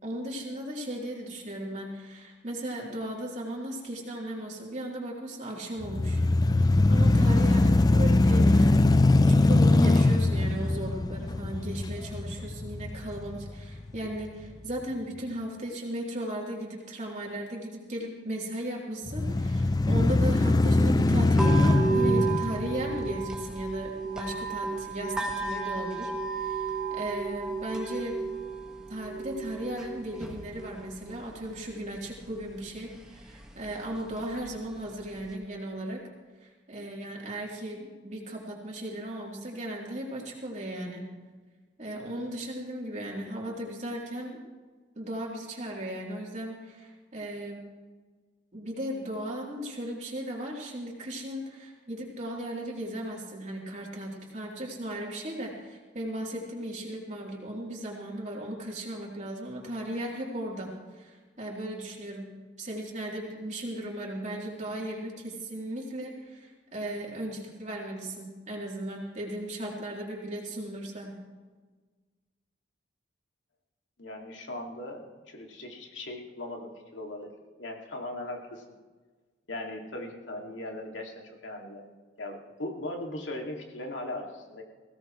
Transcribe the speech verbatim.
Onun dışında da şey diye de düşünüyorum ben. Mesela doğada zaman nasıl geçtiğini anlayamazsın. Bir anda bakmışsın akşam olmuş. Ama tarihi hayatta böyle değil yani. Çünkü onu yaşıyorsun yani o zorlukları falan geçmeye çalışıyorsun yine kalabalık. Yani zaten bütün hafta içi metrolarda gidip tramvaylarda gidip gelip mesai yapmışsın. Onda da hafta içinde bir tatil var. Yine gidip tarihi yer mi gezeceksin ya da başka tatil, yaz tatilleri de olabilir. Ee, bence ta- bir de tarihi yerlerin belli günleri var mesela. Atıyorum şu gün açık, bugün bir şey. Ee, ama doğa her zaman hazır yani genel olarak. Ee, yani eğer ki bir kapatma şeyleri olmamışsa genelde hep açık oluyor yani. Ee, onun dışında dediğim gibi yani hava da güzelken doğa bizi çağırıyor yani. O yüzden e, bir de doğanın şöyle bir şey de var. Şimdi kışın gidip doğal yerleri gezemezsin. Hani kar tatili falan yapacaksın o ayrı bir şey de. Benim bahsettiğim yeşillik, mavilik onun bir zamanı var. Onu kaçırmamak lazım ama tarihi yer hep orada. Ee, böyle düşünüyorum. Seni ikna edebilmişimdir umarım. Bence doğa yerini kesinlikle e, öncelikli vermelisin. En azından dediğim şartlarda bir bilet sunulursa. Yani şu anda çürütecek hiçbir şey bulamadım fikir olarak. Yani tamamen haklısın. Yani tabii ki tarihi yerler gerçekten çok önemli. Ya bu, bu arada bu söylediğim fikirlerin hala arkasındayım.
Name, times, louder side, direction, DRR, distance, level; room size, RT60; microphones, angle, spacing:
voice 1, 0.0-6.2 6.6-28.2 28.9-36.0 36.4-41.1 41.8-44.4 45.0-47.6 48.5-62.3 62.6-71.2, right 1 dB, 40° right, -3 dB, 3.5 m, -36 dB
sound 1, 5.8-13.9 14.4-14.5 19.1-23.5, left 2 dB, 20° left, 0.4 m, -22 dB
sound 2, 21.3-35.3, right 4 dB, 5° right, 1.6 m, -34 dB
voice 2, 74.0-78.6 79.5-84.6, left 1 dB, 85° left, 1 dB, 2.5 m, -39 dB
20.5 x 17.0 x 3.2 m, 1.4 s
head